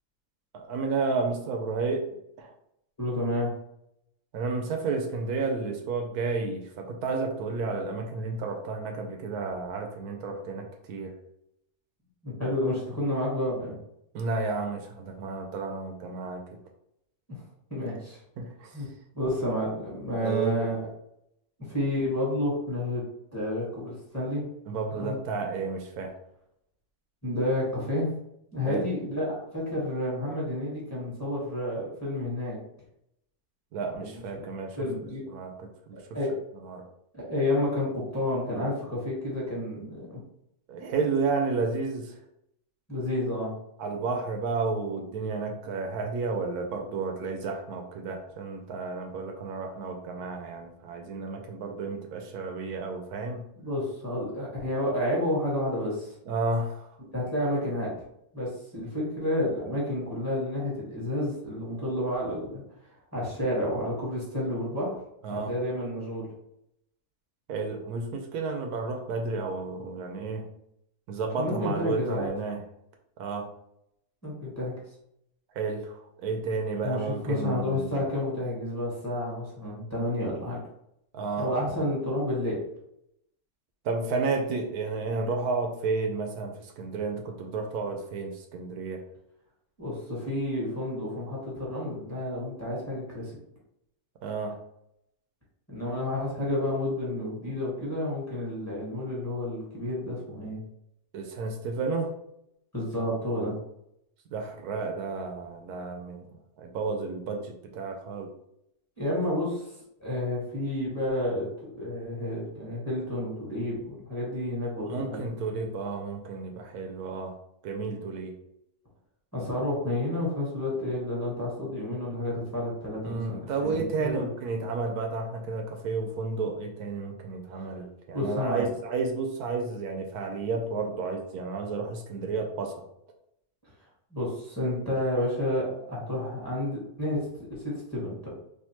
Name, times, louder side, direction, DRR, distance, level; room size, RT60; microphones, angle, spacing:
voice 1, 0.5-2.1 2.4-2.5 4.3-11.1 14.1-16.6 18.4-18.7 20.2-20.7 24.7-26.1 28.7-28.9 33.7-34.9 35.3-36.0 36.6-36.8 40.7-42.2 43.8-53.4 56.3-56.9 65.2-65.5 67.5-70.4 71.1-72.6 73.2-73.5 75.5-78.0 81.1-81.5 83.8-89.0 94.2-94.6 101.1-102.1 104.3-108.3 114.8-117.4 117.6-118.3 123.0-132.8, right 4 dB, 80° right, 3 dB, 1.1 m, -32 dB
voice 2, 3.0-3.5 12.2-13.7 17.3-17.4 17.7-18.2 18.7-18.8 19.2-20.8 21.7-23.0 23.3-24.4 24.9-25.2 27.2-28.1 28.5-32.6 34.0-34.1 34.8-35.2 36.1-36.3 37.1-40.2 42.9-43.5 53.6-56.1 57.1-57.9 58.3-58.5 58.7-62.6 63.1-65.0 65.5-66.3 71.4-72.3 74.2-74.7 76.8-80.6 81.4-82.6 89.8-93.3 95.7-100.6 102.7-103.5 109.0-109.7 110.0-111.5 111.7-115.2 119.3-124.3 128.1-128.6 134.1-138.3, left 1 dB, 10° left, -6 dB, 1.0 m, -30 dB
3.4 x 2.5 x 2.9 m, 0.76 s
omnidirectional pair, 1.6 m